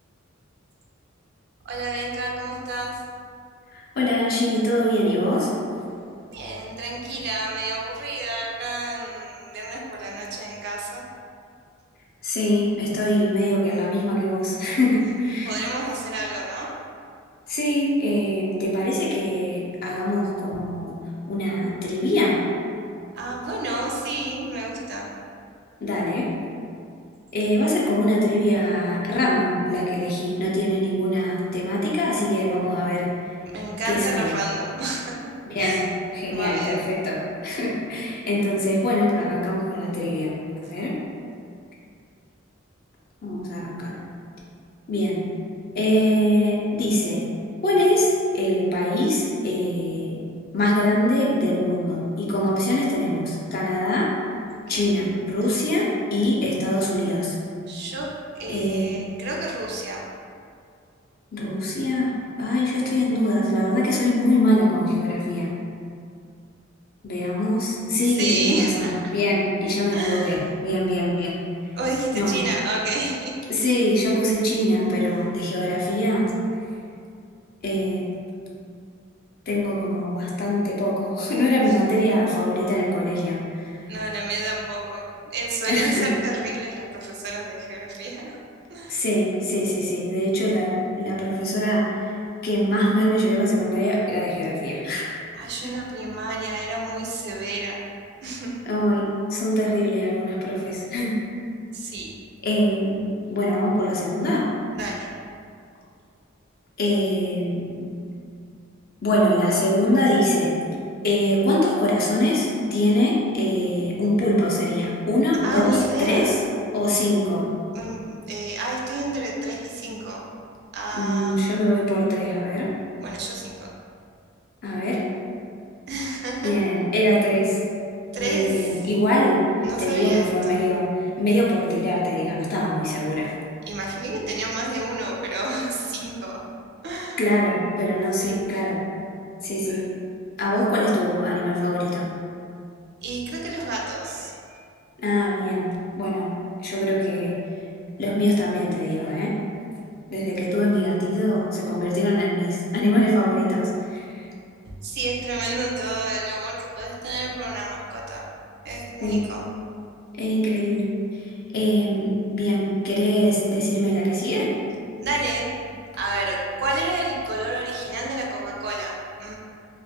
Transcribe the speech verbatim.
Hola Bianca, ¿cómo estás? Hola Angie, ¿todo bien? ¿Y vos? Bien, tranquila, medio aburrida acá en viernes por la noche en casa. Sí, estoy medio que en la misma que vos. Podremos hacer algo, ¿no? Sí, eh, ¿te parece que hagamos como una trivia? Ah, bueno, sí, me gusta. Dale. Eh, va a ser como una trivia random la que elegí, no tiene ninguna temática, así que vamos a ver Me qué encanta lo sale. random. Bien, Va genial, bien. perfecto. Entonces, bueno, arrancamos con la trivia. A ver, vamos a arrancar. Bien. Eh, dice, ¿cuál es el país eh, más grande del mundo? Y como opciones tenemos Canadá, China, Rusia y Estados Unidos. Yo Eh, eh, creo que Rusia. Rusia. Ay, yo estoy en dudas. La verdad que soy muy mala con geografía. Veamos. Sí, tenés Sí. razón. Bien, y yo me equivoqué. Bien, bien, bien. ¿O dijiste No. China? Ok. Sí, yo puse China, pero de geografía eh, tengo como bastante poco. No era mi materia favorita en el colegio. No, la mía tampoco. Eh, suelen ser terribles las profesoras de geografía. Sí, sí, sí, sí. De hecho, la, la profesora que más mal me llevó a la secundaria era de geografía. Ah, yo en la primaria era muy severa. Ay, son terribles algunas profes. Sí, Eh, bueno, vamos por la segunda. dale. Eh, bueno, la segunda dice, eh, ¿cuántos corazones tiene eh, un pulpo? ¿Sería uno, Ah, ni dos, idea. tres o cinco? Mm, eh, ah, estoy entre tres y cinco. Mm, yo me voy por tres, a ver. Bueno, yo cinco. A ver. Bien, era tres. Bien, bien. ¿Tres? Igual No te digo que sabía fue esto. medio, medio por tirarte, digamos, no estaba muy segura. Imaginé que tenía más de uno, pero cinco. Claro, pero no, sí, claro. Sí, sí. ¿A vos cuál es tu animal favorito? Y creo que los gatos. Ah, bien. Bueno, yo creo que los míos también te digo, ¿eh? Desde que tuve mi gatito se convirtieron en mis animales favoritos. Sí, es tremendo todo el amor que puedes tener por una mascota. Es Sí, único. es increíble. Eh, bien, ¿querés decirme la que sigue? Dale. A ver, ¿cuál era el color original de la Coca-Cola? Mm,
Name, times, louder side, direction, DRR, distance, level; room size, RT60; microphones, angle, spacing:
voice 1, 1.6-3.0 6.3-11.0 15.1-16.7 23.1-25.1 33.5-35.2 35.6-35.9 36.3-36.9 54.7-55.1 57.7-58.1 58.4-60.0 68.0-69.1 69.9-70.4 71.7-73.4 75.1-75.2 81.6-81.8 83.9-88.4 88.7-89.0 95.3-97.8 98.2-98.6 101.7-102.2 104.7-105.1 115.4-116.5 117.7-118.0 118.3-120.2 120.7-121.4 123.0-123.7 125.9-126.5 128.1-128.5 129.6-130.6 133.7-136.4 136.8-137.2 138.2-138.5 139.6-139.8 143.0-144.6 154.7-158.2 158.6-159.4 165.0-165.5 166.0-169.3, right 2 dB, 55° right, -2 dB, 0.4 m, -30 dB
voice 2, 3.7-5.5 12.2-15.5 17.5-20.9 21.3-22.4 25.8-26.3 27.3-33.1 33.8-34.4 35.5-35.8 36.1-40.3 40.6-41.0 43.2-44.0 44.9-45.2 45.7-47.2 47.6-50.2 50.5-54.1 54.7-57.4 58.5-58.9 61.3-65.5 67.0-71.4 72.1-72.4 73.5-76.3 77.6-78.0 79.5-83.7 85.7-86.1 88.9-91.8 92.4-95.2 98.7-101.2 102.4-104.5 106.8-107.9 109.0-110.5 111.0-116.3 116.7-117.5 120.9-122.7 124.6-125.0 126.4-127.6 128.2-129.5 129.8-130.9 131.2-133.3 137.2-138.8 139.4-139.9 140.4-142.1 145.0-146.4 146.6-147.3 148.0-149.3 150.1-154.3 159.0-159.3 160.2-160.9 161.5-164.5, left 1 dB, 50° left, -4 dB, 0.5 m, -23 dB
2.4 x 2.4 x 2.7 m, 2.3 s
head